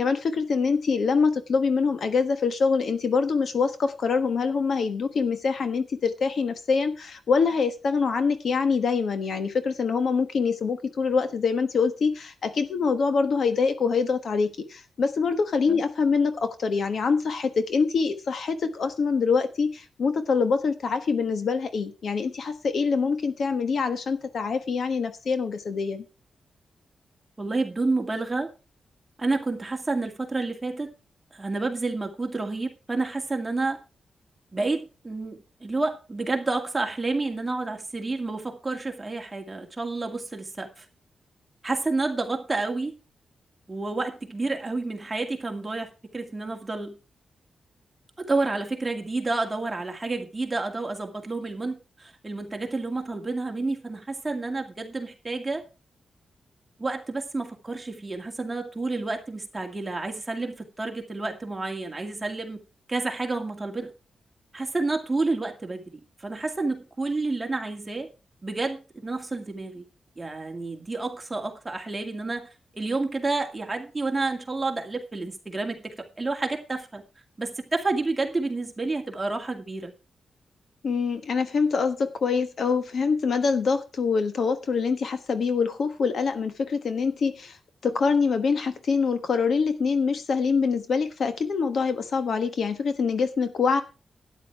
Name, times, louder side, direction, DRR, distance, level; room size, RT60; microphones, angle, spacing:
voice 1, 0.0-26.0 80.8-87.6 87.8-93.8, left 5 dB, 55° left, 9 dB, 1.3 m, -25 dB
voice 2, 27.4-28.5 29.2-30.9 31.3-33.8 34.5-40.9 41.6-42.9 43.7-47.0 48.2-55.6 56.8-62.6 62.9-63.9 64.5-65.8 66.2-68.1 68.4-69.8 70.2-77.0 77.4-79.9, right 3 dB, 15° right, 3 dB, 2.2 m, -29 dB
12.5 x 9.9 x 4.7 m, 0.31 s
wide cardioid pair, 175°, 0 cm